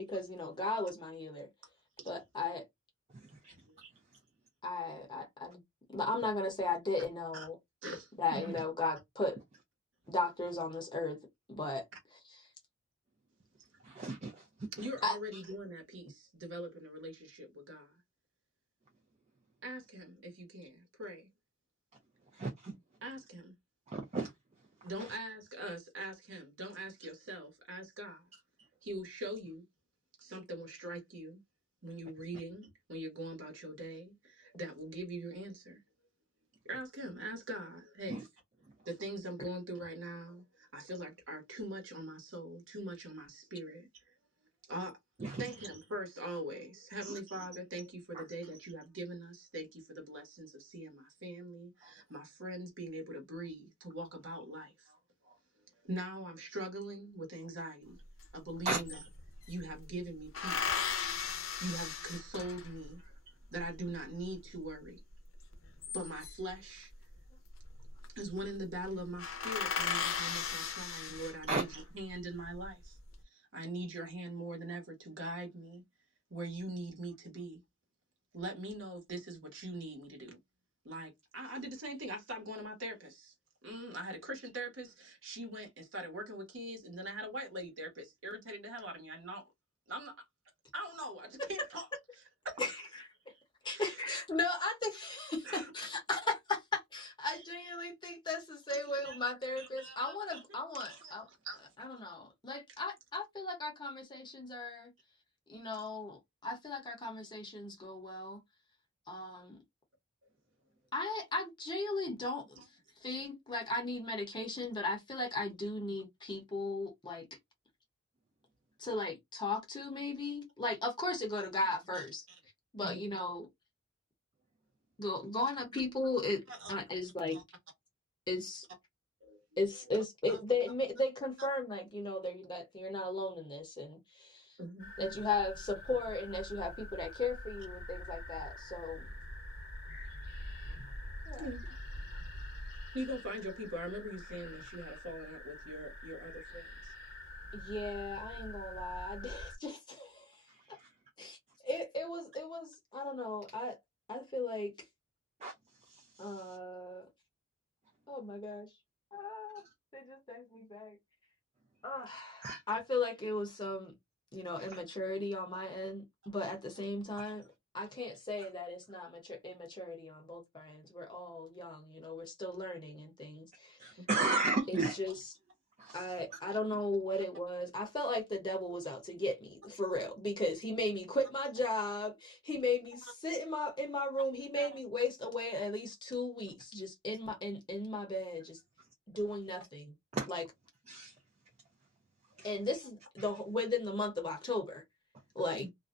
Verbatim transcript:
because, you know, God was my healer. But I, I, I, I I'm not going to say I didn't know that, you know, God put doctors on this earth, but you're already I, doing that piece, developing a relationship with God. Ask him if you can. Pray. Ask him. Don't ask us. Ask him. Don't ask yourself. Ask God. He will show you. Something will strike you when you're reading, when you're going about your day, that will give you your answer. Ask him. Ask God. Hey, the things I'm going through right now, I feel like are too much on my soul, too much on my spirit. Uh, thank him first, always. Heavenly Father, thank you for the day that you have given us. Thank you for the blessings of seeing my family, my friends, being able to breathe, to walk about life. Now I'm struggling with anxiety of believing that you have given me peace. You have consoled me that I do not need to worry. But my flesh is winning the battle of my spirit. Lord, I need your hand in my life. I need your hand more than ever to guide me where you need me to be. Let me know if this is what you need me to do. Like, I, I did the same thing. I stopped going to my therapist. Mm, I had a Christian therapist. She went and started working with kids. And then I had a white lady therapist. Irritated the hell out of me. I know. I'm not. I don't know. I just can't talk. No, I think... I genuinely think that's the same way with my therapist. I want to, I want, I, I don't know. Like, I, I feel like our conversations are, you know, I feel like our conversations go well. Um, I, I genuinely don't think, like, I need medication, but I feel like I do need people, like, to, like, talk to, maybe. Like, of course, it go to God first. But, you know, Go, going to people it uh, is like it's it's it's it, they they confirm, like, you know, they that you're not alone in this, and mm-hmm. that you have support, and that you have people that care for you and things like that. So yeah. You gonna find your people. I remember you saying that you had a falling out with your your other friends. Yeah, I ain't gonna lie. I did just it it was it was I don't know. I. I feel like, uh, oh my gosh, ah, they just text me back. Uh, I feel like it was some, you know, immaturity on my end, but at the same time, I can't say that it's not mature immaturity on both of our ends. We're all young, you know, we're still learning and things. It's just, I I don't know what it was. I felt like the devil was out to get me, for real, because he made me quit my job. He made me sit in my in my room. He made me waste away at least two weeks just in my in, in my bed, just doing nothing. Like, and this is the within the month of October. Like,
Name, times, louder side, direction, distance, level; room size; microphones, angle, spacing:
voice 1, 0.0-1.5 2.1-2.6 4.6-5.6 5.9-7.6 8.2-9.4 10.1-11.2 11.5-11.8 15.0-15.2 92.6-92.7 93.0-93.1 93.6-101.3 101.8-104.9 105.5-108.4 109.1-109.6 110.9-112.6 113.0-117.2 118.8-122.3 122.7-123.5 125.0-126.4 126.7-127.4 128.3-128.6 129.6-134.5 135.0-139.1 141.3-141.4 147.5-150.2 151.2-151.4 151.6-153.8 154.1-154.7 156.2-157.0 158.1-158.7 159.1-159.6 159.9-161.0 161.8-163.9 164.3-167.5 167.7-174.0 174.7-175.1 175.9-188.6 189.1-189.9 190.3-190.4 192.4-194.8 195.3-195.7, left 2 dB, 25° left, 0.7 m, -37 dB
voice 2, 3.5-3.9 7.3-7.5 7.8-8.6 14.7-17.9 19.6-21.3 23.0-23.5 24.8-28.2 28.8-29.6 30.2-31.4 31.8-35.8 36.6-38.3 38.8-44.1 44.7-45.0 45.4-55.0 55.2-55.4 55.8-58.0 58.3-59.0 59.5-60.9 61.6-63.0 63.5-65.0 65.9-66.9 68.1-73.0 73.3-75.8 76.3-77.6 78.3-80.4 80.8-83.3 83.6-89.4 89.9-90.2 90.7-91.9 92.4-92.6 93.7-94.0 95.4-95.7 97.3-97.5 98.7-100.4 100.7-101.6 112.6-112.7 121.9-122.0 122.3-122.4 122.8-123.0 126.5-126.8 127.3-127.4 129.2-129.4 130.3-130.4 134.6-134.9 141.3-141.8 142.9-146.9 167.2-167.4 174.0-174.1 177.2-177.3 184.6-184.7 195.5-195.7, right 1 dB, 70° right, 1.1 m, -43 dB
voice 3, 13.8-14.5 22.3-22.7 23.9-24.3 38.1-38.2 45.2-45.4 47.0-47.2 48.1-48.2 51.8-51.9 58.7-58.8 71.5-71.6 150.8-150.9 155.4-155.5 155.9-156.6 162.4-162.6 164.6-164.7 167.2-167.3 173.8-175.0 175.8-176.1 190.1-190.3 190.9-191.1 192.4-192.5, right 3 dB, 35° right, 0.5 m, -34 dB
sound 1, 58.2-58.3 58.5-59.6 60.3-62.9 65.5-66.5 67.7-68.1 68.4-68.5 68.8-68.9 69.2-71.7 72.3-73.0, left 7 dB, 85° left, 0.6 m, -36 dB
sound 2, 134.8-149.6, left 1 dB, 50° left, 0.9 m, -45 dB
2.5 x 2.1 x 2.4 m
head